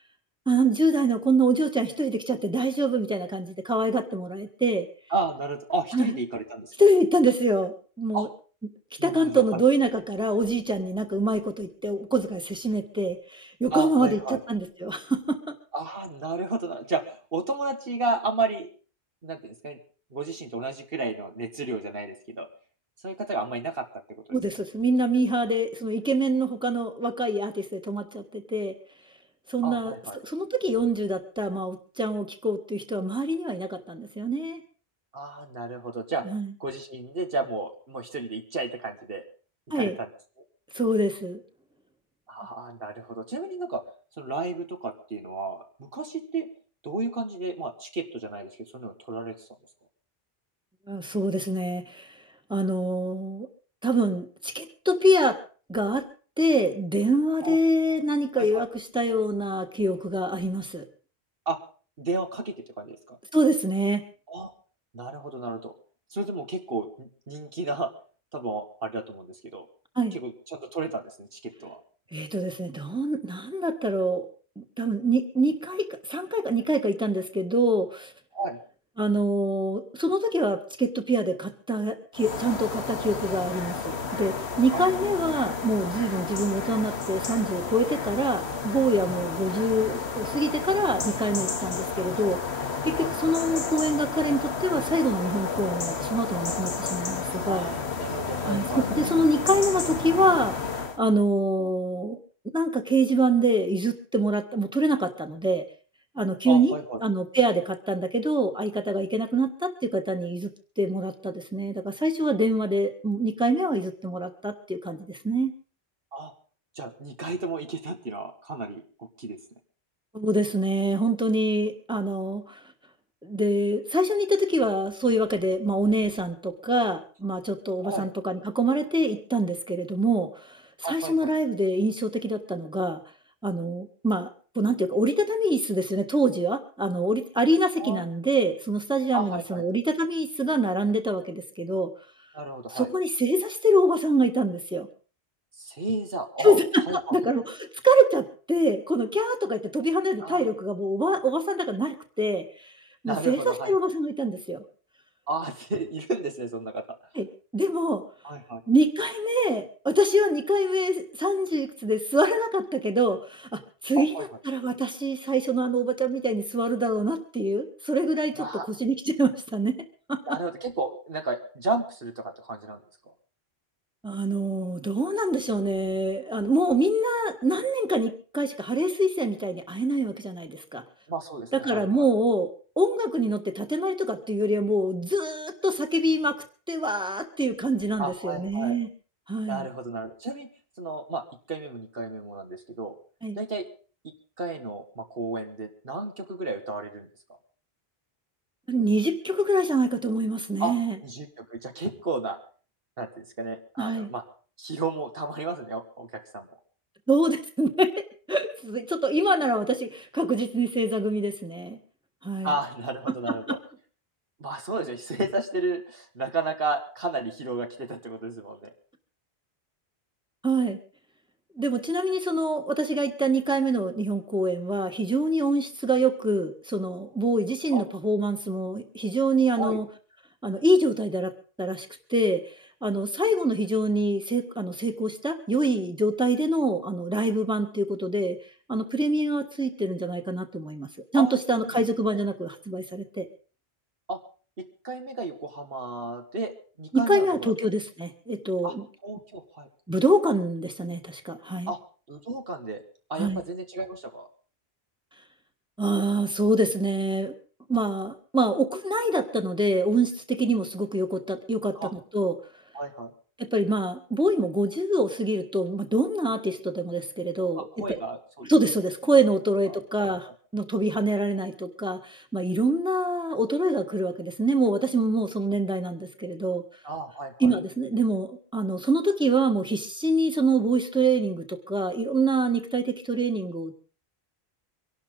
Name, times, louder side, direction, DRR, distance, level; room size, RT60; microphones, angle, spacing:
voice 1, 0.5-4.9 5.9-6.1 6.8-8.3 9.0-14.2 14.5-15.6 24.3-28.7 29.5-29.9 30.2-34.6 36.2-36.5 39.7-40.0 40.7-41.4 50.9-52.1 52.5-53.5 53.8-55.4 55.7-56.1 56.4-60.8 63.3-64.0 69.9-70.2 72.1-74.3 74.6-78.1 79.0-92.4 92.8-97.7 98.5-100.5 101.0-102.2 102.5-105.6 106.1-106.7 107.0-115.5 120.1-122.6 123.2-133.0 133.4-134.3 134.5-141.9 142.7-144.9 146.4-146.8 147.1-147.6 147.8-152.7 153.0-153.4 153.7-154.6 157.2-157.3 157.5-158.0 158.7-164.1 164.5-169.8 170.1-170.2 174.0-180.8 181.5-182.5 182.8-188.9 189.3-189.7 193.2-193.4 198.7-200.9 203.8-204.1 207.1-207.9 208.3-211.8 212.2-212.5 213.1-213.6 220.4-220.8 221.6-229.9 230.4-231.3 231.6-232.4 232.8-238.4 238.7-240.9 241.1-243.3 246.9-248.8 249.9-251.7 253.2-253.4 255.8-257.3 257.7-262.3 263.4-268.0 268.5-270.3 270.5-276.6 277.4-283.7, right 1 dB, 5° right, 6 dB, 1.5 m, -25 dB
voice 2, 5.1-6.7 8.1-8.3 9.0-9.6 13.7-14.4 15.7-18.7 19.2-19.8 20.1-22.5 23.0-24.4 29.6-30.2 35.1-36.3 36.6-39.2 39.7-40.1 42.3-43.8 44.2-46.5 46.8-49.5 57.4-57.6 58.4-58.6 61.5-61.6 62.0-63.2 64.3-64.5 64.9-65.7 66.1-67.9 68.3-69.7 70.1-71.8 78.3-78.6 84.7-84.9 86.4-86.5 89.1-89.2 93.0-93.2 97.5-98.9 106.5-107.0 116.1-116.3 116.8-119.4 127.8-128.1 130.8-131.3 137.8-138.1 139.1-139.6 142.3-142.9 145.6-146.6 146.9-147.2 150.2-150.5 153.1-153.7 155.3-156.8 158.2-158.6 164.0-164.2 168.4-168.7 170.3-172.8 181.1-182.1 188.0-188.8 189.4-190.5 190.8-191.2 191.5-193.0 193.4-193.6 194.4-197.1 200.6-200.7 201.0-202.4 203.0-204.2 204.6-206.5 212.4-213.6 214.4-218.7 227.7-227.8 229.6-229.8 241.1-241.9 242.1-242.2 244.1-244.2 244.8-247.5 248.6-248.7 249.0-249.7 251.7-251.8 252.1-252.8 253.1-254.3 261.8-261.9 262.7-263.1 267.6-268.5 269.7-269.8 270.0-270.3 276.8-277.5, right 3 dB, 65° right, 5 dB, 1.9 m, -32 dB
sound 1, 82.1-101.0, left 5 dB, 90° left, 1.5 m, -31 dB
24.5 x 11.5 x 3.8 m, 0.38 s
omnidirectional pair, 1.1 m